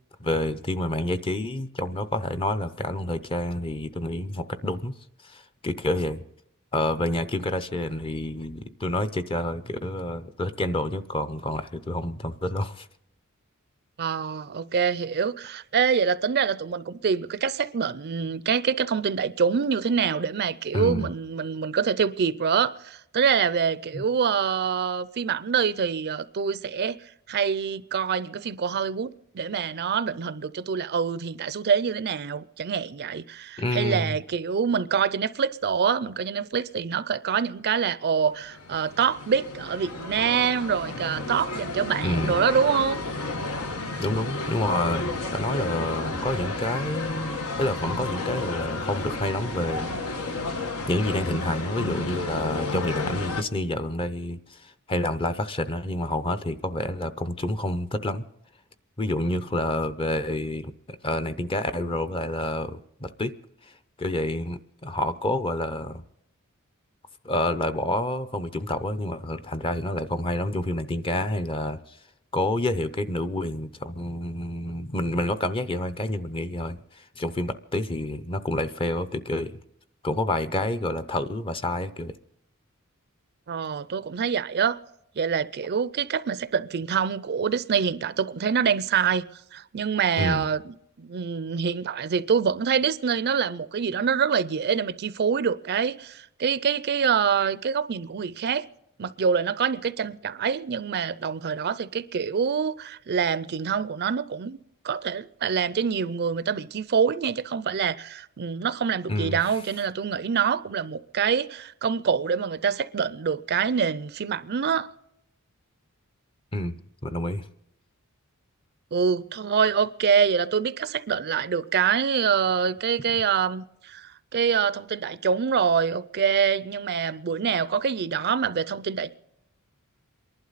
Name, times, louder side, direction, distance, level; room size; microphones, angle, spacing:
voice 1, 0.2-4.9 5.2-6.2 6.7-12.9 20.7-21.1 23.9-24.0 33.6-34.2 42.0-42.4 44.0-50.0 50.3-50.4 50.9-58.3 59.0-63.3 63.6-63.7 64.0-66.0 67.2-72.0 72.3-79.5 80.0-82.1 90.2-90.5 109.1-109.4 116.5-117.5, left 1 dB, 25° left, 0.7 m, -28 dB
voice 2, 14.0-27.0 27.3-29.1 29.3-43.0 83.5-84.8 85.2-89.3 89.5-98.6 99.0-104.6 104.8-114.9 118.9-129.1, right 6 dB, 50° right, 0.5 m, -25 dB
sound 1, 38.3-53.4, left 3 dB, 85° left, 1.4 m, -32 dB
28.0 x 11.5 x 4.1 m
head